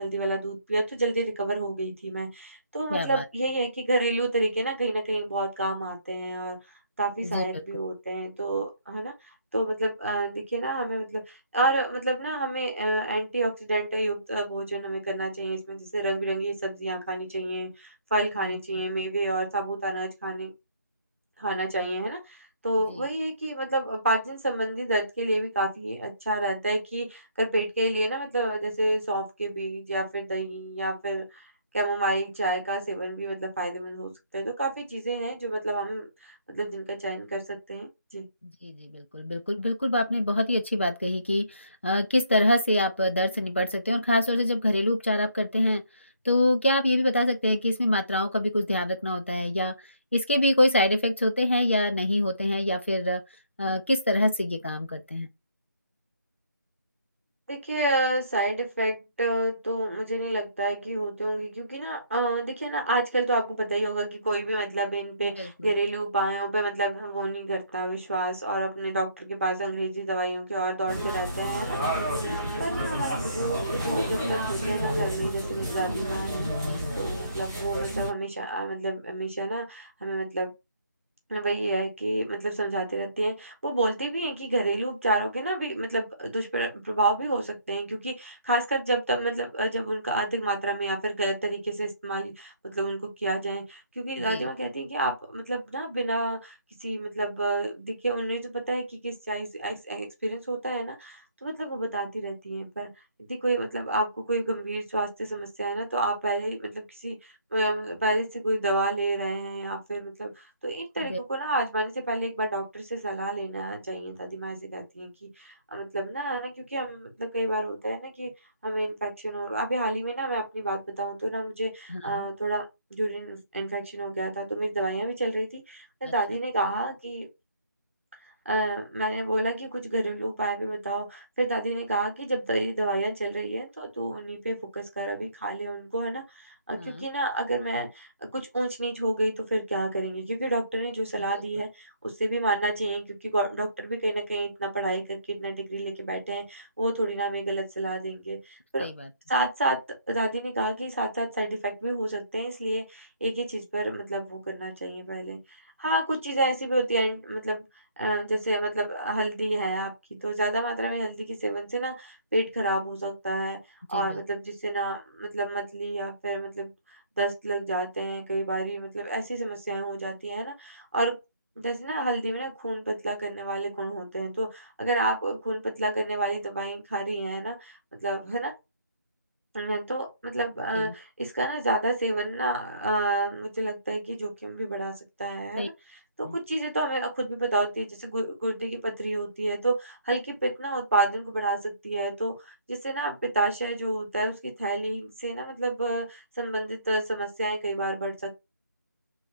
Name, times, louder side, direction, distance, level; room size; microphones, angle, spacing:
voice 1, 0.0-6.6 7.0-9.1 9.5-20.5 21.4-22.4 22.6-31.4 31.7-38.3 57.5-71.8 72.6-76.5 76.9-80.5 81.3-96.5 96.8-102.9 103.2-107.2 107.5-118.3 118.6-122.6 122.9-127.3 128.4-138.1 138.3-148.9 149.3-155.4 155.8-157.6 158.0-163.6 163.9-166.7 167.2-171.2 171.6-178.5 179.5-198.3, right 2 dB, 40° right, 1.0 m, -29 dB
voice 2, 2.9-3.2 7.2-7.4 22.9-23.0 38.6-45.8 46.2-49.7 50.1-53.2 53.6-55.3 65.4-65.5 76.7-76.9 94.3-94.5 111.0-111.2 121.9-122.2 136.7-137.1 148.8-149.1 163.9-164.2 180.7-180.9 185.6-185.7 186.2-186.4, left 1 dB, 40° left, 0.4 m, -25 dB
in the cinema, 70.9-78.1, equal, 10° right, 0.6 m, -30 dB
3.1 x 2.6 x 3.1 m
figure-of-eight pair, 170°, 10 cm